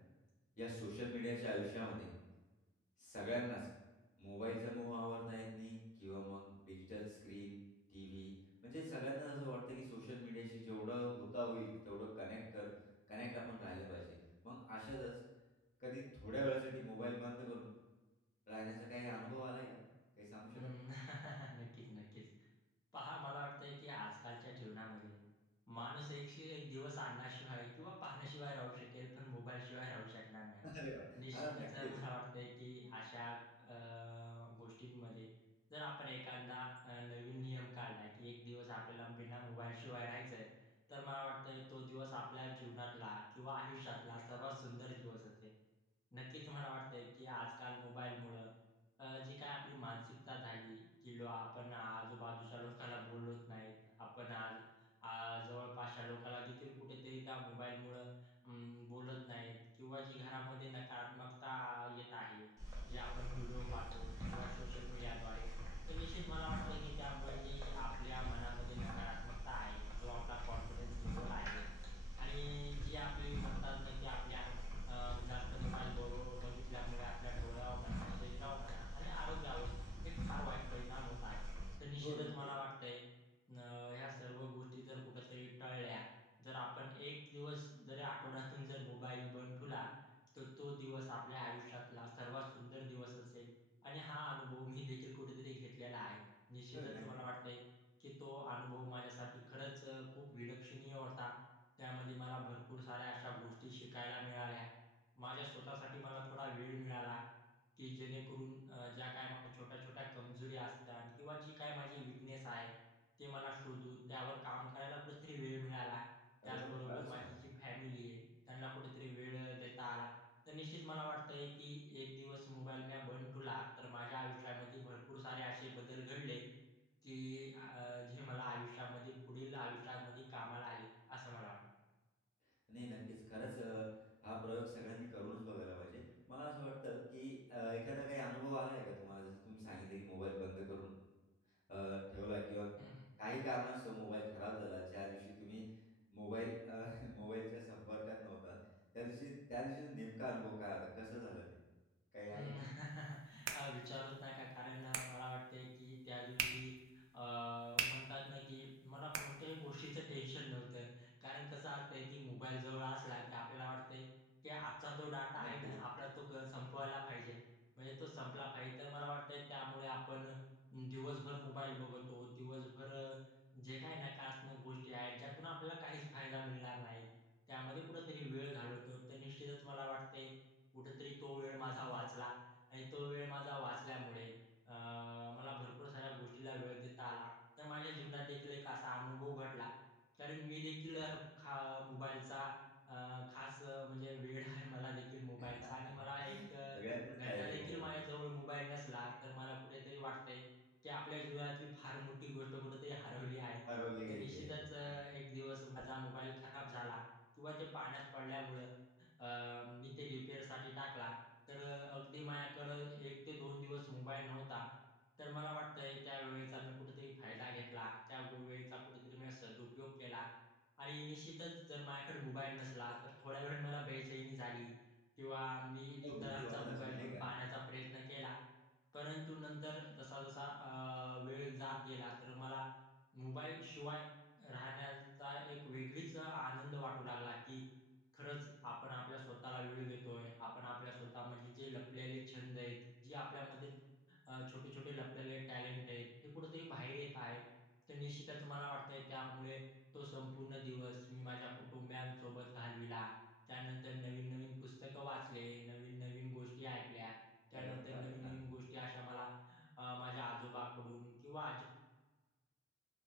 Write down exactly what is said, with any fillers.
या सोशल मीडियाच्या आयुष्यामध्ये सगळ्यांनाच मोबाईलचा मोह आवरता येत नाही किंवा मग डिजिटल स्क्रीन, टीव्ही म्हणजे सगळ्यांना असं वाटतं की सोशल मीडियाशी जेवढं होता होईल तेवढं कनेक्ट कर कनेक्ट आपण राहिलं पाहिजे. मग अशातच कधी थोड्या वेळासाठी मोबाईल बंद करून राहण्याचा काही अनुभव आलाय का? काही सांगू शकाल? अं, नक्कीच, नक्कीच. पहा मला वाटतंय की आजकालच्या जीवनामध्ये माणूस एक शी एक दिवस अन्नाशिवाय किंवा पाण्याशिवाय राहू शकेल, पण मोबाईलशिवाय राहू शकणार नाही. अरे वाह! हां, निश्चितच अ, नक्कीच. मला वाटतंय की अशा अ, गोष्टींमध्ये जर आपण एखादा अ, नवीन नियम काढला की एक दिवस आपल्याला बिना मोबाईलशिवाय राहायचंय, तर मला वाटतंय तो दिवस आपल्या जीवनातला किंवा आयुष्यातला सर्वात सुंदर दिवस असेल. नक्कीच मला वाटतंय की आजकाल मोबाईलमुळं अ, जी काही आपली मानसिकता झाली, की लो आपण आजूबाजूच्या लोकांना बोललोच नाहीत. आपण आज अ, जवळपासच्या लोकांना देखील कुठेतरी त्या मोबाईलमुळं अं, बोलत नाहीत किंवा जी घरामध्ये नकारात्मकता येत आहे, जे आपण व्हिडिओ पाहतो किंवा सोशल मीडियाद्वारे, तर निश्चित मला वाटतं की त्यामुळे जी आपल्या मनामध्ये नकारात्मकता आहे, जो आपला कॉन्फिडन्स लेव्हल आहे आणि जी आपली म्हणतात ना, की आपल्या अ, जास्त मोबाईल बघ बघितल्यामुळे आपल्या डोळ्यावर म्हणा, शरीरावर म्हणा आणि आरोग्यावर एक फार वाईट परिणाम होत आहे. तर हो, निश्चितच मला नक्कीच. वाटतंय अ, ह्या सर्व गोष्टी जर कुठेतरी टळल्या, जर आपण एक दिवस जरी आठवड्यातून जर मोबाईल बंद ठेवला, तर तो दिवस आपल्या आयुष्यातला सर्वात सुंदर दिवस असेल आणि हा अनुभव मी देखील कुठेतरी घेतलेला आहे. हो, निश्चितच मला नक्कीच. वाटतंय, की तो अनुभव माझ्यासाठी खरंच अ, खूप विलक्षणीय होता. त्यामध्ये मला भरपूर साऱ्या अशा गोष्टी शिकायला मिळाल्या. माझ्या स्वतःसाठी मला थोडा वेळ मिळाला, की जेणेकरून अ, ज्या काही माझ्या छोट्या-छोट्या कमजोरी असतात किंवा जी काही माझी वीकनेस आहे, ते मला शोधून त्यावर काम करायला कुठेतरी वेळ मिळाला. अरे वाह! त्याचबरोबर फारच माझी छान. जी फॅमिली आहे, त्यांना कुठेतरी वेळ अ, देता आला. तर निश्चित मला वाटतंय, की एक दिवस मोबाईल म्या बंद ठेवला, तर माझ्या आयुष्यामध्ये भरपूर सारे असे बदल घडले, की अ, जे मला आयुष्यामध्ये पुढील आयुष्यामध्ये कामाला आले, असं मला वाटतं. नाही, नक्कीच. खरंच अ, हा प्रयोग सगळ्यांनी करूनच बघायला पाहिजे. मला असं वाटतं, की अ, एखादा काही अनुभव आला आहे का तुम्हाला? जसं तुम्ही सांगितलं, की मोबाईल बंद करून अ, ठेवला किंवा हं, हं. काही कारणास्तव मोबाईल खराब झाला, ज्या दिवशी तुम्ही मोबाईल अ, मोबाईलच्या संपर्कात नव्हता, त्या दिवशी त्या दिवशीचा नेमका अनुभव काय होता? कसं झालं ते? काही आहे अं, का? अ, विचारूच नका कारण अ, मला वाटतंय की त्या दिवशी अ, म्हणतात ना की मला कोणत्याही गोष्टीचं टेन्शन नव्हतं. कारण कसं असतंय की मोबाईल जवळ असला की आपल्याला वाटतंय की आजचा जो डाटा आहे ना, नक्कीच. आपला तो ग संपवायला पाहिजे. म्हणजे तो संपला पाहिजे. तर मला वाटतंय त्यामुळे आपण अं, दिवसभर मोबाईल बघतो. दिवसभर अ, जे काही नकारात्मक गोष्टी आहेत, ज्यातून आपल्याला काहीच फायदा मिळणार नाहीत, त्यामध्ये कुठेतरी वेळ घालवतो. तर निश्चितच मला वाटतंय कुठेतरी तो वेळ माझा वाचला आणि तो वेळ माझा वाचल्यामुळे अ, मला भरपूर साऱ्या गोष्टीला वेळ देता आला. तर माझ्या जीवनात देखील एक असा अनुभव घडला. कारण मी देखील अ, खा मोबाईलचा अ, खास अ, म्हणजे वेड आहे मला देखील मोबाईलचा आणि मला एक अ, सगळ्यांनाच आहे घंटा ते देखील मोबाईलचं. माझ्याजवळ मोबाईल नसला, तर मला कुठेतरी वाटतंय, की आपल्या जीवनातली फार मोठी गोष्ट कुठेतरी हरवली आहे. हरवली तर गेलेली आहे. निश्चितच अ, एक दिवस माझा मोबाईल खराब झाला किंवा ते पाण्यात पडल्यामुळं अ, मी ते रिपेअरसाठी टाकला. तर अ, अगदी माझ्याकडं एक ते दोन दिवस मोबाईल नव्हता. तर मला वाटतंय त्या वेळेचा मी कुठेतरी फायदा घेतला. त्या गो वेळेचा कुठेतरी मी सदुपयोग केला आणि निश्चितच जर माझ्याकडे मोबाईल नसला, तर थोड्या वेळ मला बेचैनी झाली किंवा मी हो, भीती इतरांचा वाटत असेल मोबाईल नाही घेऊन का? पाहण्याचा प्रयत्न केला. परंतु नंतर जसा-जसा अ, वेळ जात गेला, तर मला मोबाईल शिवाय राहण्याचा एक वेगळीच आनंद वाटू लागला, की खरंच आपण आपल्या स्वतःला वेळ देतोय. आपण आपल्या स्वतःमध्ये जे लपलेले छंद आहेत, जी आपल्यामध्ये अ, छोटे-छोटे लपलेले टॅलेंट आहेत, हे कुठेतरी बाहेर येत आहेत. तर निश्चितच मला वाटतंय त्यामुळे तो संपूर्ण दिवस मी माझ्या कुटुंबियांसोबत घालविला. त्यानंतर नवीन-नवीन पुस्तकं वाचले, नवीन-नवीन गोष्टी ऐकल्या. अरे वाह! त्यानंतर फारच छान. नवीन-नवीन गोष्टी अशा मला अ, माझ्या आजोबाकडून किंवा आजी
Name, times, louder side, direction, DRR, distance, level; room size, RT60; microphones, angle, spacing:
voice 1, 0.6-2.1 3.0-3.7 4.2-7.6 7.9-8.3 8.6-12.7 13.1-14.1 14.4-15.1 15.8-17.7 18.5-19.8 20.2-20.7 30.6-31.9 81.9-82.3 96.7-97.0 116.4-117.3 132.7-133.8 134.2-140.9 141.7-142.7 143.2-145.6 146.1-148.6 148.9-151.4 152.1-152.6 165.4-165.7 190.9-191.0 195.4-195.9 196.2-196.5 196.7-197.8 203.6-204.5 226.0-227.2 257.5-258.3, equal, 40° left, -6 dB, 1.0 m, -46 dB
voice 2, 20.5-22.2 22.9-25.2 25.7-30.6 31.1-35.3 35.7-40.5 40.9-45.5 46.1-48.5 49.0-54.6 55.0-62.5 62.9-65.5 65.9-71.6 72.2-74.4 74.9-79.7 80.0-81.4 81.8-83.0 83.5-86.0 86.4-89.9 90.3-93.5 93.8-96.2 96.5-97.6 98.0-101.3 101.8-104.7 105.2-107.2 107.8-112.7 113.2-116.0 116.4-120.1 120.5-126.4 127.0-131.6 142.8-142.9 152.3-164.1 164.4-167.3 167.8-170.4 170.7-173.2 173.5-177.0 177.5-180.3 180.7-182.3 182.7-184.3 184.7-187.3 187.6-189.7 190.2-192.5 192.9-196.8 197.2-200.4 200.8-203.6 204.1-207.0 207.4-208.7 209.0-211.2 211.5-214.7 215.2-220.3 220.8-224.7 225.2-228.4 228.9-232.6 233.1-234.0 234.4-237.6 238.1-242.8 243.0-243.7 244.1-247.4 247.9-249.6 249.9-253.1 253.5-257.1 257.5-261.6, left 1 dB, 20° left, -6 dB, 0.7 m, -49 dB
sound 1, 62.6-81.8, equal, 15° right, 0.5 m, -45 dB
sound 2, 152.9-159.9, right 6 dB, 90° right, 0.3 m, -47 dB
2.9 x 2.0 x 2.9 m, 1.1 s
head